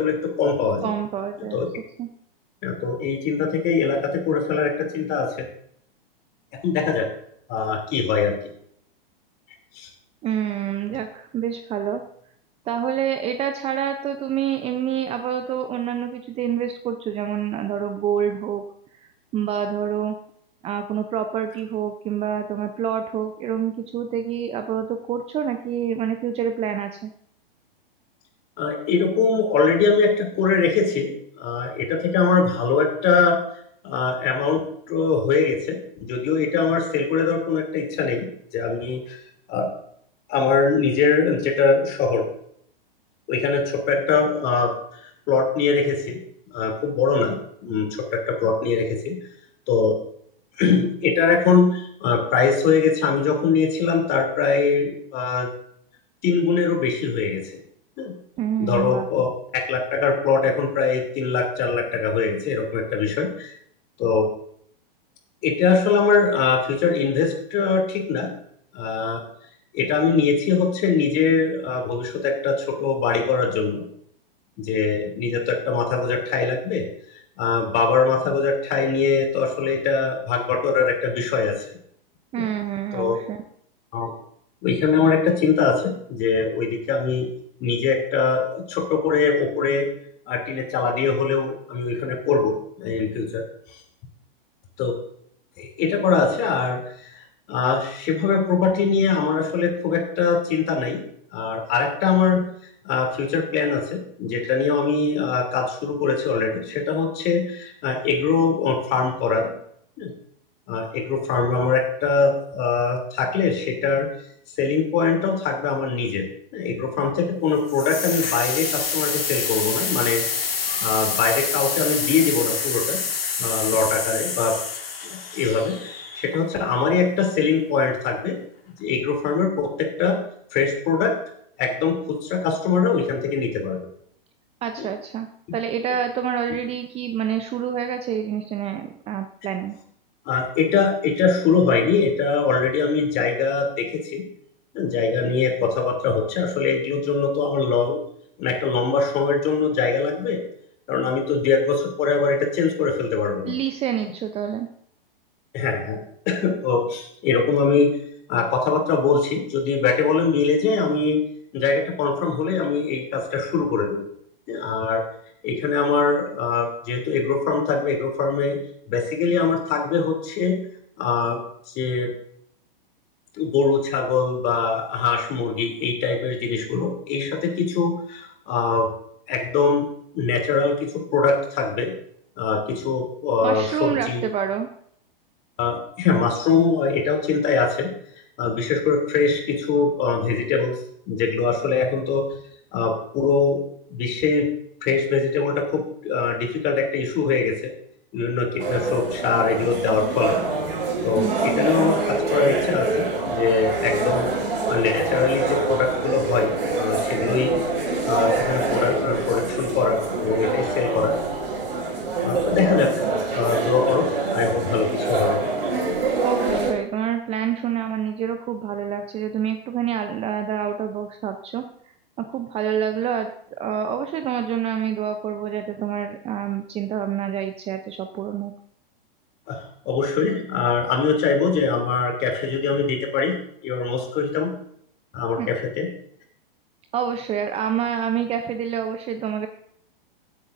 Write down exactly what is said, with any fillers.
একটু কম পাওয়া যায়। কম পাওয়া যায়। তো তো এই চিন্তা থেকে এলাকাতে করে ফেলার একটা চিন্তা আছে। এখন দেখা যাক আ কি হয় আরকি। উম যাক বেশ ভালো। তাহলে এটা ছাড়া তো তুমি এমনি আপাতত অন্যান্য কিছুতে ইনভেস্ট করছো, যেমন ধরো গোল্ড হোক বা ধরো আ কোনো প্রপার্টি হোক কিংবা তোমার প্লট হোক, এরকম কিছুতে কি আপাতত করছো নাকি মানে ফিউচারে প্ল্যান আছে? আ এরকম অলরেডি আমি একটা করে রেখেছি। আ এটা থেকে আমার ভালো একটা আ অ্যামাউন্ট ও হয়ে গেছে। যদিও এটা আমার সেল করে দেওয়ার কোনো একটা ইচ্ছা নেই। যে আমি আ আমার নিজের যেটা শহর, ওইখানে ছোট্ট একটা আ প্লট নিয়ে রেখেছি। আ খুব বড় না। উম ছোট্ট একটা প্লট নিয়ে রেখেছি। তো এটার এখন আ প্রাইস হয়ে গেছে, আমি যখন নিয়েছিলাম তার প্রায় আ তিন গুণেরও বেশি হয়ে গেছে। হ্যাঁ? হুম, ধরো বাহ! অ এক লাখ টাকার প্লট এখন প্রায় তিন লাখ চার লাখ টাকা হয়ে গেছে, এরকম একটা বিষয়। তো এটা আসলে আমার আ ফিউচার ইনভেস্ট আ ঠিক না। আ এটা আমি নিয়েছি হচ্ছে নিজের আ ভবিষ্যতে একটা ছোট বাড়ি করার জন্য। যে নিজের তো একটা মাথা গোঁজার ঠাঁই লাগবে। আ বাবার মাথা গোঁজার ঠাঁই নিয়ে তো আসলে এটা ভাগ-বাঁটোয়ারার একটা বিষয় আছে। হুম, হুম, হুম, তো অবশ্যই। আ ওইখানে আমার একটা চিন্তা আছে যে ওইদিকে আমি নিজে একটা ছোট্ট করে ওপরে আ টিনের চালা দিয়ে হলেও আমি ওইখানে করব ইন ফিউচার। তো এ এটা করা আছে। আর আ সেভাবে প্রপার্টি নিয়ে আমার আসলে খুব একটা চিন্তা নাই। আর আরেকটা আমার আ ফিউচার প্ল্যান আছে, যেটা নিয়েও আমি আ কাজ শুরু করেছি অলরেডি। সেটা হচ্ছে আ এগ্রো অ ফার্ম করার। হুম? আ এগ্রো ফার্ম আমার একটা আ থাকলে সেটার সেলিং পয়েন্ট টাও থাকবে আমার নিজের। হ্যাঁ? এগ্রো ফার্ম থেকে কোন প্রোডাক্ট আমি বাইরে কাস্টমারকে সেল করব না। মানে আ বাইরে কাউকে আমি দিয়ে দিব না পুরোটা আ লট আকারে বা এভাবে। সেটা হচ্ছে আমারই একটা সেলিং পয়েন্ট থাকবে। যে এগ্রো ফার্মের প্রত্যেকটা ফ্রেশ প্রোডাক্ট একদম খুচরা কাস্টমাররা ওইখান থেকে নিতে পারবে। আচ্ছা, আচ্ছা। তাহলে এটা তোমার অলরেডি কি মানে শুরু হয়ে গেছে এই জিনিসটা নিয়ে আ প্ল্যানিং? আ এটা এটা শুরু হয়নি। এটা অলরেডি আমি জায়গা দেখেছি। জায়গা নিয়ে কথাবার্তা হচ্ছে। আসলে এগুলোর জন্য তো আমার লং মানে একটা লম্বা সময়ের জন্য জায়গা লাগবে। কারণ আমি তো দুই এক বছর পরে আবার এটা চেঞ্জ করে ফেলতে পারব না। লিসে নিচ্ছ তাহলে? হ্যাঁ, হ্যাঁ। তো এরকম আমি আ কথাবার্তা বলছি। যদি ব্যাটে বলে মিলে যায়, আমি জায়গাটা কনফার্ম হলেই আমি এই কাজটা শুরু করে দেব। আর এখানে আমার আ যেহেতু এগ্রো ফার্ম থাকবে, এগ্রো ফার্মে বেসিক্যালি আমার থাকবে হচ্ছে আ যে গরু, ছাগল বা হাঁস, মুরগি এই টাইপের জিনিসগুলো। এর সাথে কিছু আ একদম ন্যাচারাল কিছু প্রোডাক্ট থাকবে। আ কিছু অ মাশরুম সবজি রাখতে পারো। আ হ্যাঁ, মাশরুম আ এটাও চিন্তায় আছে। আ বিশেষ করে ফ্রেশ কিছু আ ভেজিটেবলস যেগুলো আসলে এখন তো আ পুরো বিশ্বে ফ্রেশ ভেজিটেবলটা খুব আ ডিফিকাল্ট একটা ইস্যু হয়ে গেছে। বিভিন্ন কীটনাশক, সার এগুলো দেওয়ার ফলে। তো এটা নিয়েও আমার কাজ করার ইচ্ছা আছে যে একদম আ ন্যাচারালি যে প্রোডাক্ট গুলো হয় আ সেগুলোই আ এখানে প্রোডাক্ট আ প্রোডাকশন করা এবং এটাই সেল করা। আ দেখা যাক। আ দোয়া করো। আই হোপ ভালো কিছু হবে। অবশ্যই। তোমার প্ল্যান শুনে আমার নিজেরও খুব ভালো লাগছে যে তুমি একটুখানি আলাদা আউট অফ বক্স ভাবছো। আ খুব ভালো লাগলো। আর আ অবশ্যই তোমার জন্য আমি দোয়া করব যাতে তোমার আম চিন্তাভাবনা যা ইচ্ছে আছে সব পূরণ হোক। আহ অবশ্যই। আর আমিও চাইবো যে আমার ক্যাফে যদি আমি দিতে পারি, ইউ আর মোস্ট ওয়েলকাম আমার হুম। ক্যাফেতে। অবশ্যই। আর আমা আমি ক্যাফে দিলে অবশ্যই তোমাকে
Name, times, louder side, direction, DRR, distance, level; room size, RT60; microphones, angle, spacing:
voice 1, 0.0-0.9 1.4-1.7 2.6-5.4 6.6-7.1 7.5-8.3 9.7-9.9 28.6-31.1 31.4-33.4 33.8-34.6 34.9-38.3 38.5-39.2 39.5-39.7 40.3-42.2 43.3-46.2 46.5-47.4 47.6-49.2 49.7-49.9 50.6-55.5 56.2-57.4 58.0-58.1 58.6-59.3 59.7-63.5 64.0-64.3 65.4-68.3 68.7-69.2 69.7-73.8 74.6-76.8 77.4-81.8 82.4-82.5 82.9-83.2 83.9-84.1 84.6-87.3 87.6-89.9 90.3-93.4 94.8-94.9 95.6-97.2 97.5-101.0 101.3-102.4 102.8-109.5 110.0-110.1 110.7-114.1 114.6-116.2 116.5-120.5 120.8-123.0 123.4-124.5 125.0-125.8 126.2-128.4 128.8-130.2 130.5-131.1 131.6-133.8 134.8-134.9 140.2-144.2 144.7-148.0 148.4-150.4 150.9-153.6 155.5-156.0 156.3-157.9 158.3-161.2 161.5-164.0 164.5-165.0 165.4-168.6 168.9-170.6 171.0-171.4 171.7-172.1 173.4-178.9 179.3-179.9 180.1-181.9 182.4-184.2 185.6-187.9 188.4-190.8 191.1-192.3 192.7-193.6 193.9-194.5 194.8-197.7 198.1-200.4 201.0-202.0 202.3-204.3 204.7-207.6 208.1-211.1 212.2-213.1 213.3-214.0 214.3-215.4 229.5-229.6 229.8-233.4 233.6-234.5 235.1-235.9, left 5 dB, 35° left, 3 dB, 3.0 m, -22 dB
voice 2, 0.8-1.6 2.0-2.1 10.2-12.0 12.7-18.6 19.3-20.2 20.6-27.1 58.4-59.1 82.3-83.4 134.6-135.3 135.5-139.8 153.4-154.7 183.4-184.7 201.2-201.9 216.2-221.6 222.2-223.3 223.6-228.5 235.4-235.5 236.9-239.5, right 9 dB, 20° right, 8 dB, 0.6 m, -27 dB
sound 1, 117.7-126.6, left 6 dB, 80° left, 2.0 m, -27 dB
sound 2, 198.6-216.7, right 3 dB, 80° right, 3.6 m, -25 dB
16.5 x 8.3 x 2.6 m, 0.66 s
hypercardioid pair, 115°, 29 cm